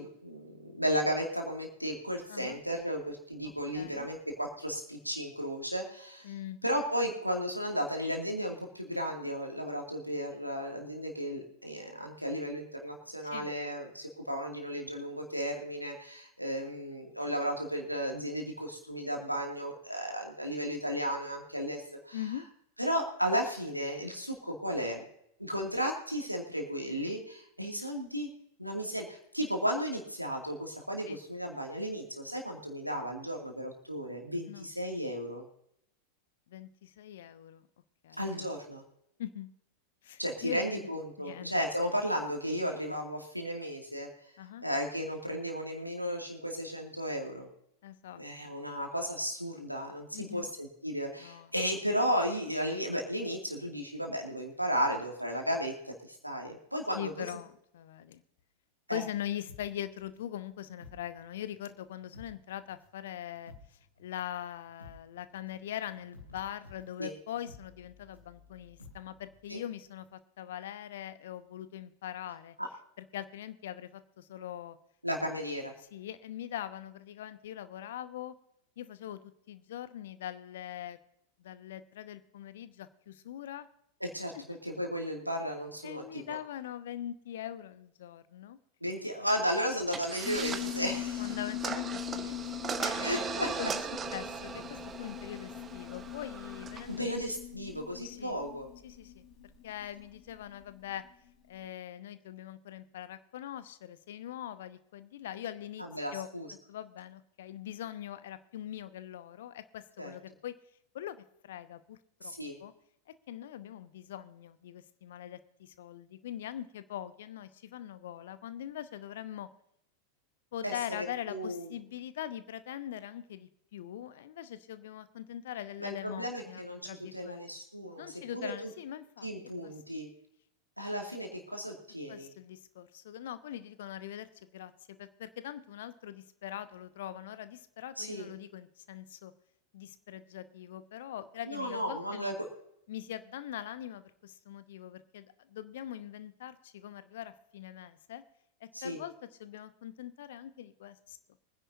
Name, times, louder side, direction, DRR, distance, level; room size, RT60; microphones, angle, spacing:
voice 1, 0.0-6.3 6.6-22.2 22.8-25.1 25.4-28.3 28.6-35.4 38.2-38.8 40.2-44.1 44.6-47.5 48.2-57.2 58.9-59.0 67.0-67.1 69.5-69.6 72.6-72.7 75.0-75.7 84.0-84.3 84.6-86.2 88.8-91.3 93.0-93.5 96.9-98.7 105.8-106.5 110.0-110.1 112.2-112.6 120.6-121.7 125.8-126.8 127.1-128.1 128.3-128.7 129.2-130.1 130.8-132.3 138.0-138.3 141.5-142.3 148.7-149.0, equal, 90° right, 1 dB, 2.5 m, -34 dB
voice 2, 2.3-2.6 3.4-4.1 6.2-6.6 13.2-13.5 22.1-22.5 31.1-31.2 34.5-34.7 36.5-37.7 38.0-38.2 39.2-39.5 40.0-40.9 41.2-41.5 42.2-42.3 44.4-44.6 47.8-48.5 50.1-50.5 51.2-51.5 56.9-58.2 58.9-72.6 73.0-74.8 75.2-75.4 75.8-78.3 78.8-79.2 79.5-81.0 81.4-83.7 84.3-84.6 85.8-88.6 91.2-93.8 94.1-97.2 98.0-98.4 98.8-99.2 99.6-101.0 101.5-105.8 106.1-106.3 106.7-110.5 110.9-112.3 112.6-112.7 113.1-119.5 120.5-127.4 128.0-129.3 129.6-129.7 132.1-134.7 135.0-139.3 139.7-142.3 142.9-148.2 148.6-149.1 149.4-151.2, left 11 dB, 60° left, 13 dB, 0.8 m, -42 dB
sound 1, 59.5-61.7 62.0-69.7 70.0-70.1, left 3 dB, 85° left, 2.9 m, -54 dB
sound 2, 89.9-97.0, right 6 dB, 20° right, 1.1 m, -38 dB
Piano, 90.2-101.0, left 12 dB, 40° left, 4.1 m, -41 dB
24.5 x 10.0 x 2.8 m, 0.75 s
figure-of-eight pair, 90°, 0 cm